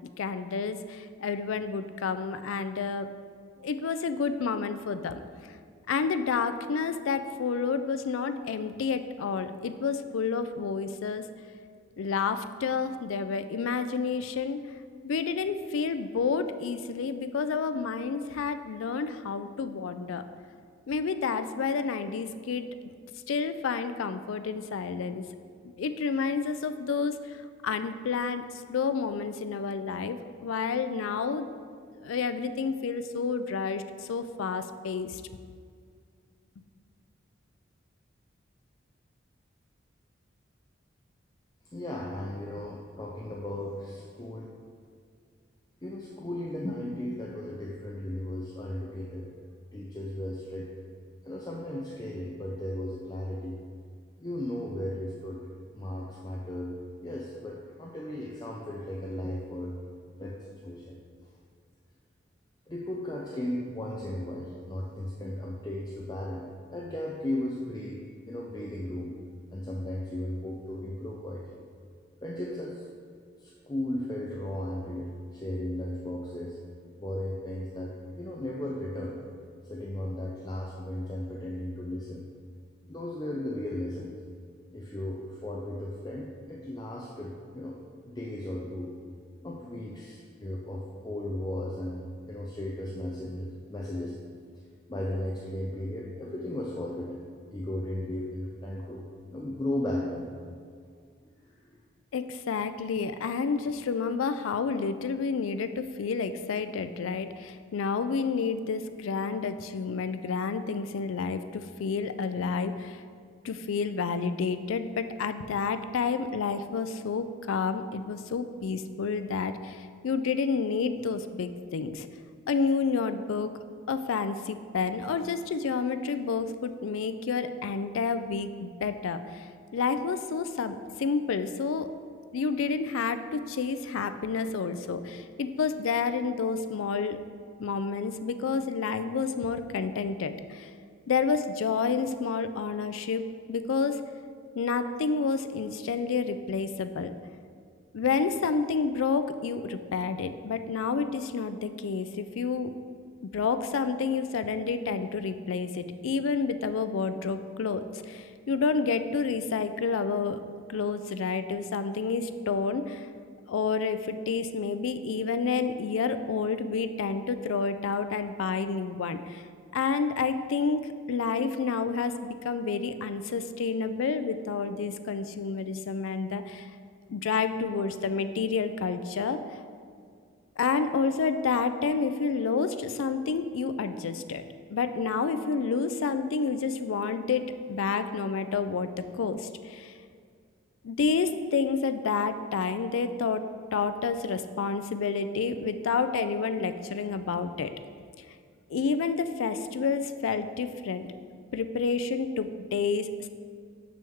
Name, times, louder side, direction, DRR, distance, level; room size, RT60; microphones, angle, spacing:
voice 1, 0.2-3.1 3.6-5.2 5.9-11.2 12.0-14.6 15.0-20.2 20.9-22.7 23.3-25.2 25.8-27.2 27.6-28.4 28.7-31.5 32.0-33.8 34.1-35.2 102.1-113.0 113.4-122.1 122.5-123.5 123.9-131.9 132.3-137.2 137.6-140.7 141.1-143.2 143.5-144.0 144.6-147.1 147.9-152.7 153.3-160.4 160.7-163.1 163.5-169.4 169.7-176.7 177.1-179.4 180.6-184.4 184.7-189.9 190.8-193.4 193.7-197.7 198.7-201.1 201.5-203.3, left 5 dB, 90° left, 11 dB, 0.4 m, -29 dB
voice 2, 41.7-44.5 45.8-49.3 49.7-50.9 51.2-53.6 54.2-55.4 55.7-59.8 60.2-61.0 62.7-69.1 69.5-71.6 72.2-72.8 73.4-76.6 77.0-79.2 79.7-82.2 82.9-84.1 84.7-87.8 88.1-88.9 89.4-94.2 94.9-97.2 97.5-100.3 101.5-101.8, left 1 dB, 20° left, -3 dB, 0.4 m, -36 dB
6.9 x 6.1 x 3.5 m, 2.1 s
head